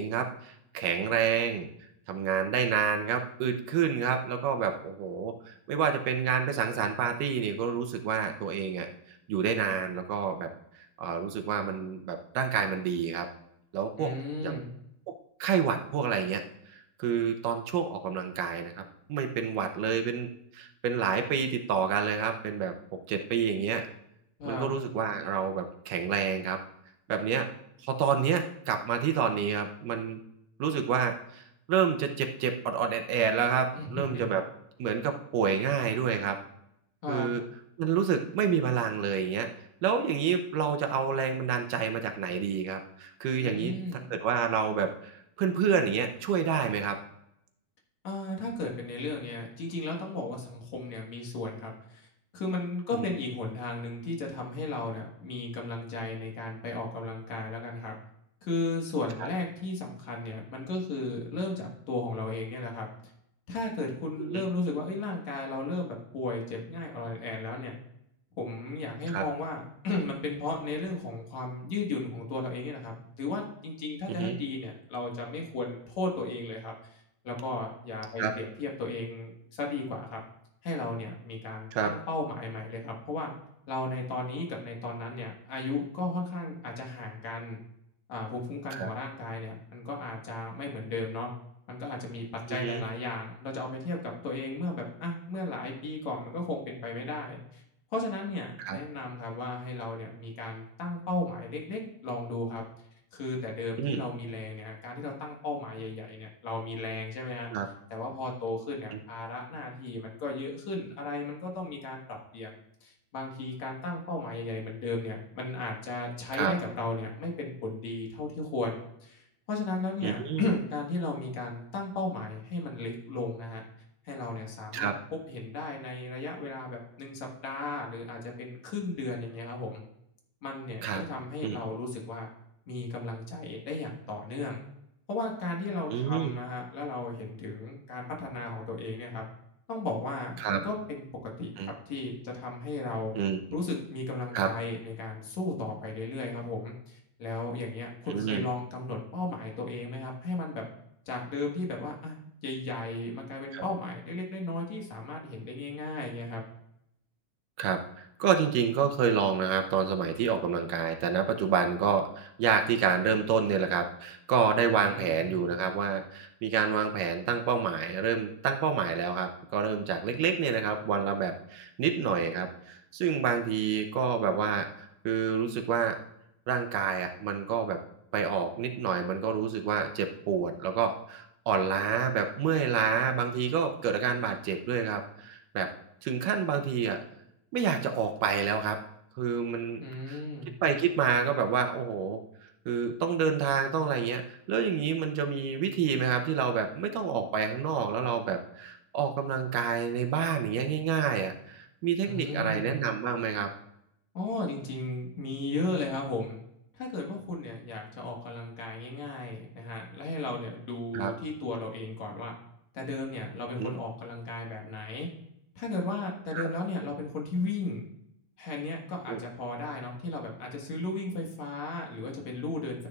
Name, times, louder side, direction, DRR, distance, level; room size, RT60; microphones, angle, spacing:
voice 1, 0.0-1.7 2.1-8.9 9.3-10.5 11.0-13.3 13.7-14.1 14.4-14.6 15.4-16.4 16.7-18.8 19.1-22.7 23.1-23.8 24.5-26.6 27.1-27.5 27.8-30.2 30.6-34.4 34.8-36.4 37.1-37.4 37.8-39.5 39.8-47.0 59.2-59.3 64.3-64.4 69.1-69.2 74.1-74.4 78.2-78.3 81.7-81.9 88.7-88.9 92.5-92.8 98.6-98.8 103.8-104.0 107.5-107.7 116.3-116.5 120.0-120.5 124.7-124.9 130.8-131.0 131.4-131.6 135.9-136.3 140.4-140.6 141.6-141.7 143.1-143.4 144.3-144.5 148.1-148.5 153.5-153.7 157.6-176.0 176.5-177.8 178.1-185.7 186.0-187.0 187.5-188.8 189.2-189.8 190.1-190.2 190.6-192.2 192.7-203.5 210.9-211.1 213.6-213.7 216.3-216.5 219.1-219.2, right 7 dB, 80° right, 6 dB, 2.4 m, -28 dB
voice 2, 14.0-14.7 24.4-24.7 33.7-34.2 37.0-37.3 43.4-44.1 48.0-52.1 52.3-58.0 58.4-62.9 63.5-67.8 68.4-80.2 80.6-83.3 83.7-87.6 88.1-91.3 91.7-97.6 97.9-102.6 103.1-107.5 107.9-123.6 124.0-129.8 130.4-132.3 132.7-134.6 135.1-139.2 139.7-143.1 143.5-150.6 151.1-152.2 152.4-156.4 164.8-165.5 189.8-190.5 202.0-202.7 204.1-206.4 206.7-212.4 212.7-215.1 215.6-217.8 218.4-222.9, left 2 dB, 60° left, 0 dB, 2.7 m, -35 dB
13.5 x 9.5 x 2.4 m, 0.76 s
omnidirectional pair, 3.7 m